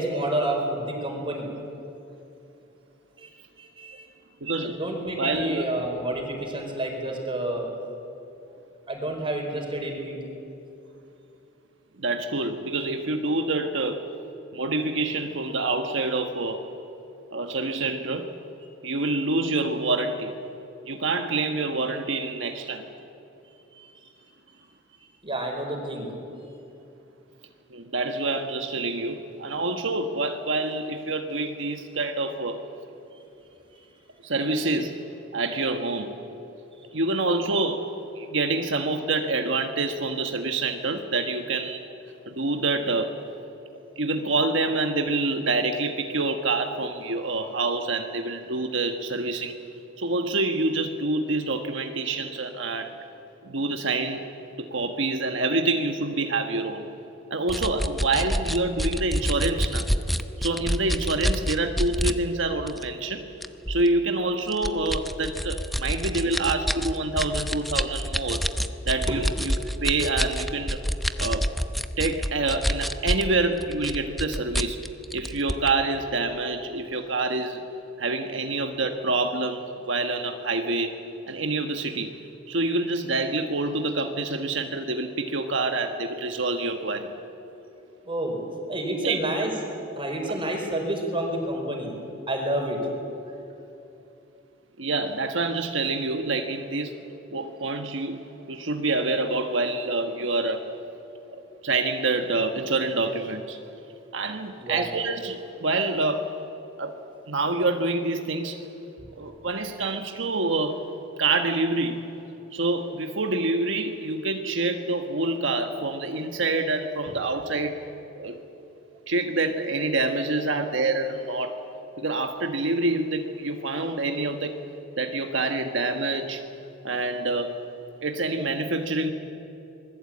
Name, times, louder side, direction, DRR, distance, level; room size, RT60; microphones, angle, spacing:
voice 1, 0.0-1.5 3.2-3.3 3.6-4.1 4.6-7.7 8.9-10.2 19.0-19.1 23.7-23.9 25.2-26.1 36.8-36.9 69.1-69.2 88.0-88.4 88.7-89.5 89.9-91.9 92.3-92.8 104.6-104.8, right 1 dB, 25° right, 1 dB, 4.7 m, -29 dB
voice 2, 4.4-4.8 5.2-5.7 12.0-14.1 14.5-16.6 17.3-18.3 18.8-20.3 20.8-22.8 27.7-32.6 34.2-35.1 35.3-36.2 36.9-41.8 42.3-43.2 44.0-49.6 50.0-53.0 53.4-54.3 54.6-56.9 57.3-59.9 60.4-63.2 63.7-68.4 68.8-69.5 69.8-70.9 71.2-71.5 72.0-74.8 75.1-77.6 78.0-81.0 81.3-82.1 82.5-87.2 89.0-89.2 94.8-97.0 97.3-100.7 101.6-103.6 104.1-106.3 106.8-107.0 107.3-108.6 109.2-110.9 111.2-112.1 112.5-117.8 118.2-118.4 119.1-121.6 122.0-124.6 125.0-126.4 126.8-127.5 128.0-129.1, right 2 dB, 70° right, 5 dB, 1.4 m, -27 dB
sound 1, 57.5-62.2 62.7-62.8 63.4-63.9 64.5-73.3 73.6-75.7, equal, ahead, 0.8 m, -27 dB
26.5 x 20.5 x 8.7 m, 2.9 s
head